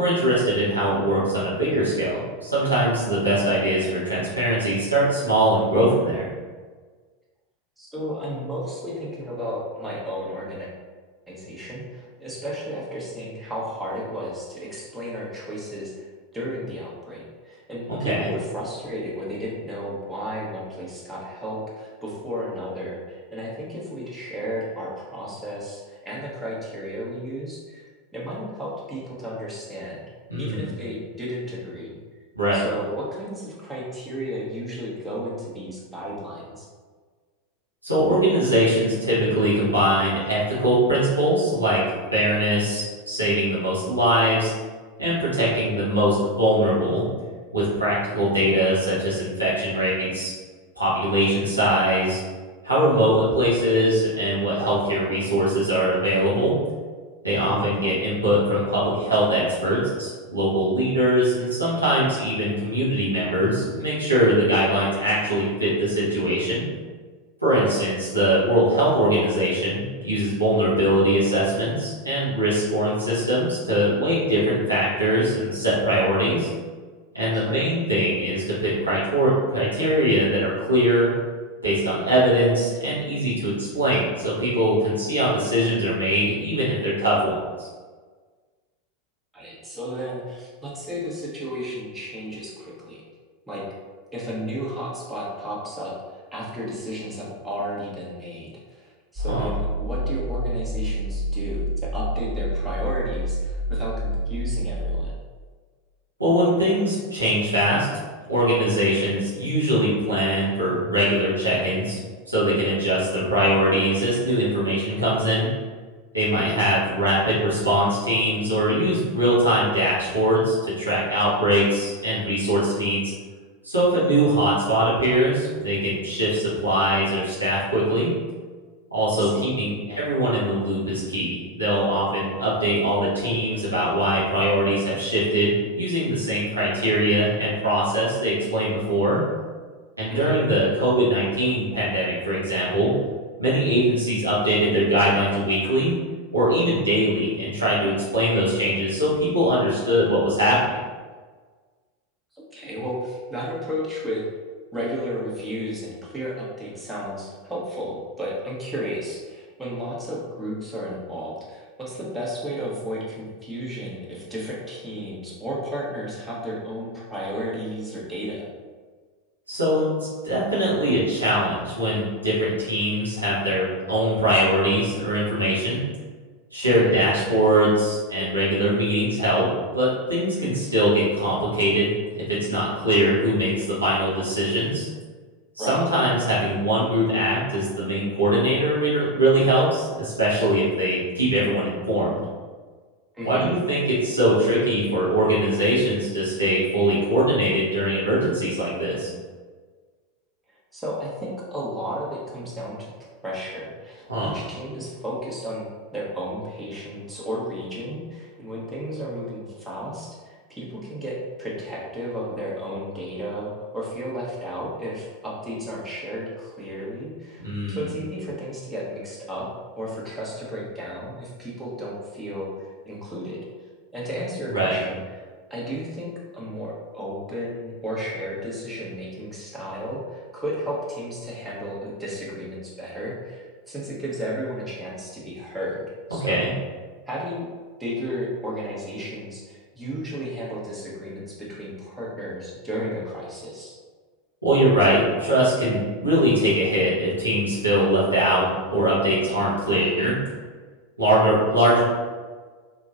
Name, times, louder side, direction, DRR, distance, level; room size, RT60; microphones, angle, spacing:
voice 1, 0.0-6.3 17.9-18.3 30.3-30.7 32.3-32.6 37.8-41.8 42.1-44.5 45.0-47.0 47.5-50.3 50.8-52.2 52.6-56.6 57.2-66.7 67.4-76.5 77.1-81.1 81.6-87.7 99.3-99.5 106.2-107.9 108.3-112.0 112.3-115.5 116.1-123.1 123.6-128.1 128.9-139.2 140.0-142.9 143.4-145.9 146.3-150.8 169.5-175.8 176.5-184.9 185.6-192.2 193.2-199.1 204.1-204.4 217.4-217.9 224.5-224.8 236.3-236.5 244.4-250.1 251.0-251.8, right 1 dB, 90° right, -8 dB, 1.2 m, -22 dB
voice 2, 7.8-10.7 11.3-16.1 16.3-30.0 30.4-32.0 32.5-36.6 57.3-57.7 67.5-67.8 77.4-77.6 89.3-93.0 93.5-93.6 94.1-105.1 116.3-116.7 129.1-129.5 140.1-140.4 152.3-154.3 154.7-168.5 176.6-177.0 185.6-185.9 193.1-193.5 200.5-202.9 203.2-219.5 219.8-223.4 223.9-225.2 225.5-236.4 237.1-237.5 237.8-243.8, equal, 10° right, -6 dB, 1.2 m, -33 dB
sound 1, 99.2-105.0, equal, 30° right, 1.4 m, -27 dB
3.8 x 2.9 x 2.6 m, 1.5 s
figure-of-eight pair, 85°, 0 cm